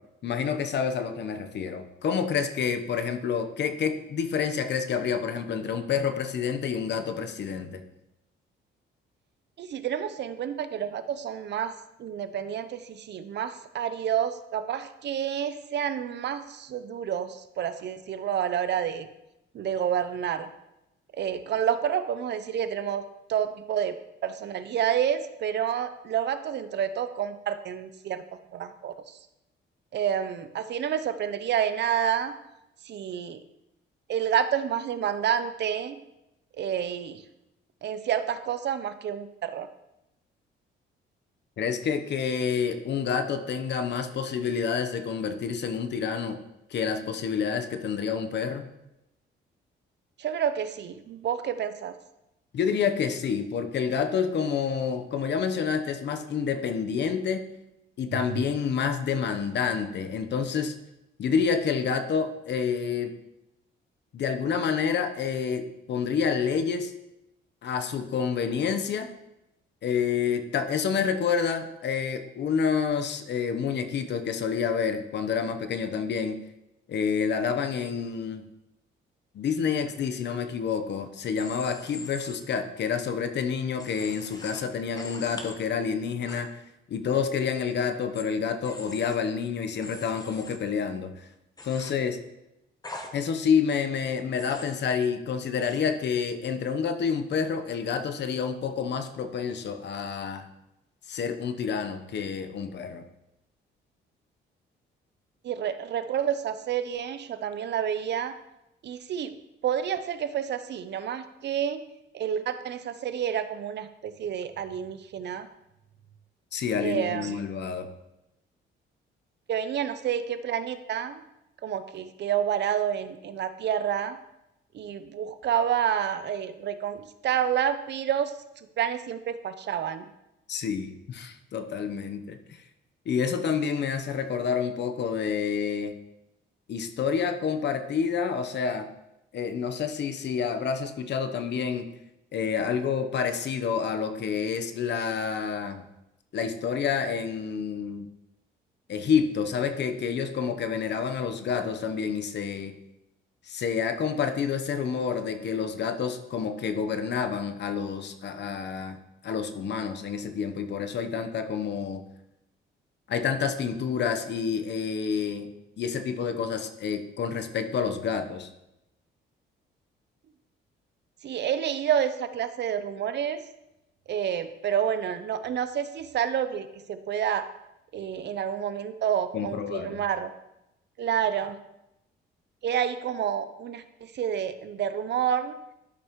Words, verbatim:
Imagino que sabes a lo que me refiero. ¿Cómo crees que, por ejemplo, qué, qué diferencia crees que habría, por ejemplo, entre un perro presidente y un gato presidente? Y si tenemos en cuenta que los gatos son más independientes y sí, más áridos, capaz que sean más duros, por así decirlo, a la hora de, de gobernar. Eh, con los perros podemos decir que tenemos todo tipo de personalidades, pero los gatos dentro de todo comparten ciertos rasgos. Em, así que no me sorprendería de nada si el gato es más demandante eh, en ciertas cosas más que un perro. ¿Crees que, que un gato tenga más posibilidades de convertirse en un tirano que las posibilidades que tendría un perro? Yo creo que sí. ¿Vos qué pensás? Yo diría que sí, porque el gato es como, como ya mencionaste, es más independiente y también más demandante. Entonces, yo diría que el gato, eh, de alguna manera, eh, pondría leyes a su conveniencia. Eh, ta- eso me recuerda eh, unos eh, muñequitos que solía ver cuando era más pequeño también. Eh, la daban en Disney X D, si no me equivoco. Se llamaba Kid versus Kat, que era sobre este niño que en su casa tenían un gato que era alienígena y todos querían el gato, pero el gato odiaba al niño y siempre estaban como que peleando. Entonces, eso sí me, me, me da a pensar y consideraría que entre un gato y un perro, el gato sería un poco más propenso a ser un tirano que un perro. Y re- recuerdo esa serie, yo también la veía, y sí, podría ser que fuese así, nomás que el gato en esa serie era como una especie de alienígena, Sí, alienígena eh, malvado. que venía no sé de qué planeta, como que quedó varado en, en la Tierra y buscaba eh, reconquistarla, pero sus planes siempre fallaban. Sí, totalmente. Y eso también me hace recordar un poco de historia compartida, o sea, eh, no sé si, si habrás escuchado también eh, algo parecido a lo que es la, la historia en Egipto, ¿sabes? Que, que ellos como que veneraban a los gatos también y se, se ha compartido ese rumor de que los gatos como que gobernaban a los, a, a- a los humanos en ese tiempo y por eso hay tanta como hay tantas pinturas y, eh, y ese tipo de cosas eh, con respecto a los gatos. Sí, he leído esa clase de rumores, eh, pero bueno, no, no sé si es algo que, que se pueda eh, en algún momento Comprobar. confirmar. Claro, queda ahí como una especie de, de rumor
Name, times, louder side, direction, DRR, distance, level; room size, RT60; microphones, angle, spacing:
voice 1, 0.2-7.8 41.6-46.4 46.7-48.7 52.5-57.5 58.0-60.8 61.2-63.1 64.1-66.9 67.6-69.1 69.8-76.4 76.9-78.4 79.3-86.5 86.9-91.1 91.6-92.2 93.1-100.4 101.1-103.0 116.5-117.9 130.5-132.4 133.1-136.0 136.7-138.9 139.3-141.9 142.3-145.8 146.3-148.1 148.9-152.7 153.5-159.0 159.2-162.0 163.1-165.5 165.8-168.5 179.3-180.0, left 6 dB, 60° left, 8 dB, 0.9 m, -28 dB
voice 2, 9.6-11.7 12.0-19.1 19.5-20.5 21.2-23.0 23.3-23.9 24.2-28.2 28.5-29.2 29.9-32.3 32.9-33.4 34.1-36.0 36.6-37.2 37.8-39.7 50.2-51.9 105.4-108.3 108.8-109.3 109.6-111.8 112.1-115.5 116.8-117.4 119.5-121.2 121.6-124.2 124.7-128.3 128.8-130.1 171.2-173.4 174.1-177.5 177.9-180.3 181.0-181.6 182.6-185.6, right 9 dB, 60° right, 12 dB, 0.7 m, -29 dB
Human voice / Train, 81.4-82.4 83.8-84.6 85.0-85.5 86.3-86.4 88.1-88.2 88.6-89.2 89.8-90.6 91.6-91.9 92.8-93.1 94.4-94.8 95.6-95.8, left 2 dB, 20° left, 1.1 m, -41 dB
12.5 x 5.5 x 3.1 m, 0.88 s
cardioid pair, 90°, 20 cm